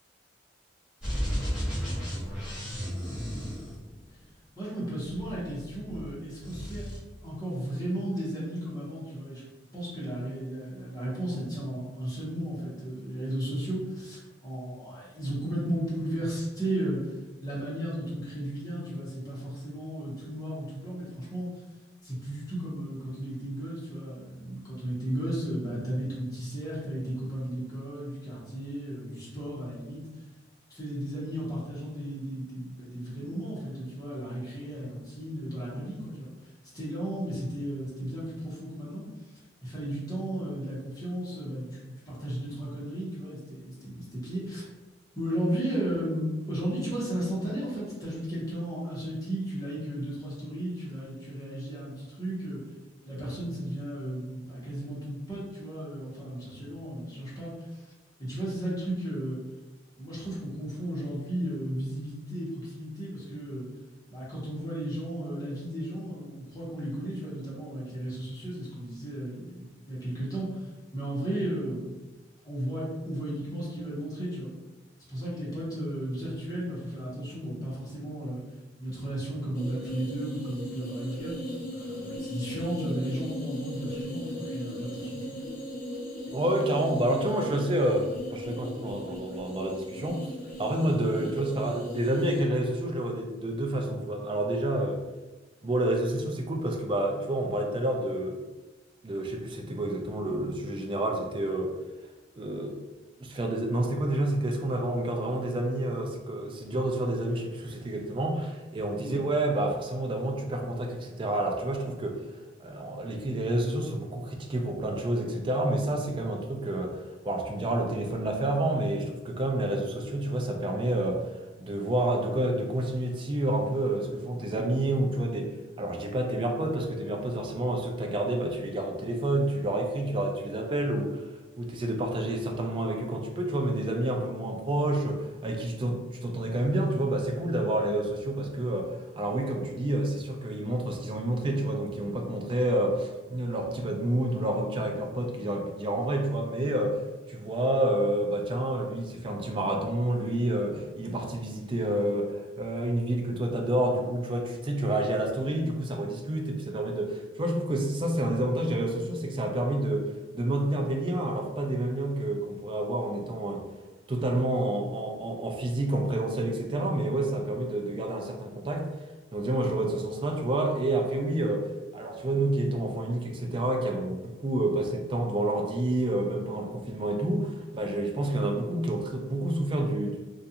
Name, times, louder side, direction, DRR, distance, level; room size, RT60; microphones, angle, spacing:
sound 1, 1.0-4.3 5.0-6.1 6.4-7.0, equal, 5° right, 1.1 m, -34 dB
voice 1, 4.6-6.9 7.2-9.4 9.7-17.1 17.4-21.5 22.0-30.0 30.7-36.3 36.7-39.1 39.6-44.6 45.1-52.6 53.0-57.8 58.2-59.4 60.0-63.6 64.1-72.0 72.4-74.5 75.1-78.4 78.8-85.4 109.0-109.3, right 1 dB, 20° left, -7 dB, 0.9 m, -34 dB
sound 2, 79.5-92.4, equal, 50° left, 0.6 m, -38 dB
voice 2, 86.3-95.0 95.6-98.4 99.0-101.7 102.4-102.8 103.2-112.2 112.6-121.2 121.6-131.3 131.6-147.0 147.3-163.6 164.1-168.9 169.3-180.2, right 1 dB, 30° right, 2 dB, 0.3 m, -29 dB
2.4 x 2.3 x 2.7 m, 1.1 s
head